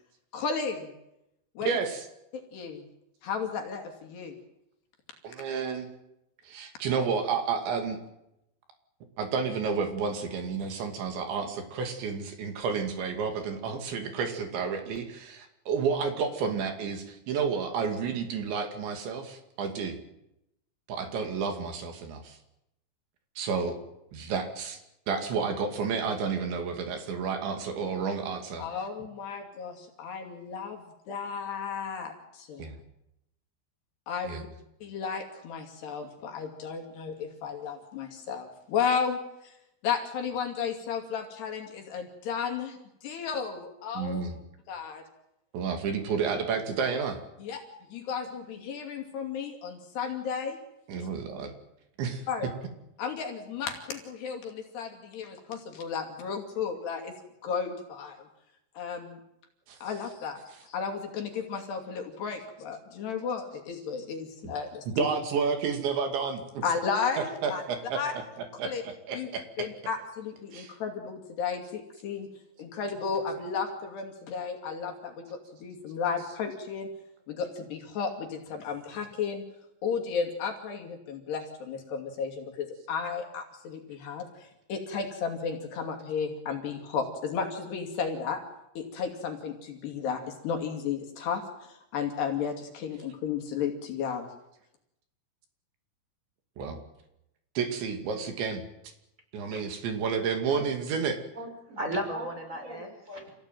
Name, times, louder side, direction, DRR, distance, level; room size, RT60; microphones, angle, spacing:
voice 1, 0.3-0.9 1.6-1.7 2.3-2.8 3.2-4.3 28.6-32.7 34.1-34.5 34.8-39.6 39.8-44.2 44.7-45.0 47.4-47.6 47.9-50.6 51.0-51.1 52.3-52.5 53.0-57.1 57.4-58.3 58.8-59.2 59.8-65.1 66.6-67.6 67.9-68.1 68.6-68.8 69.1-69.3 69.6-72.3 72.6-76.9 77.3-79.4 79.8-88.4 88.8-94.3, left 6 dB, 60° left, 4 dB, 4.5 m, -33 dB
voice 2, 1.7-2.1 5.2-5.9 6.4-8.0 9.2-20.0 20.9-22.4 23.4-23.8 24.1-24.8 25.1-28.7 32.6-32.8 34.2-34.5 44.0-44.4 45.5-47.2 50.9-51.5 52.0-52.3 59.7-59.8 64.4-64.5 65.0-66.6 67.4-68.0 68.6-68.7 69.1-69.7 70.5-70.7 96.6-96.8 97.6-98.7 99.3-101.2, right 5 dB, 70° right, 5 dB, 4.7 m, -31 dB
voice 3, 101.4-103.3, equal, 15° right, 4 dB, 5.7 m, -35 dB
28.5 x 17.0 x 9.2 m, 0.86 s
omnidirectional pair, 5.5 m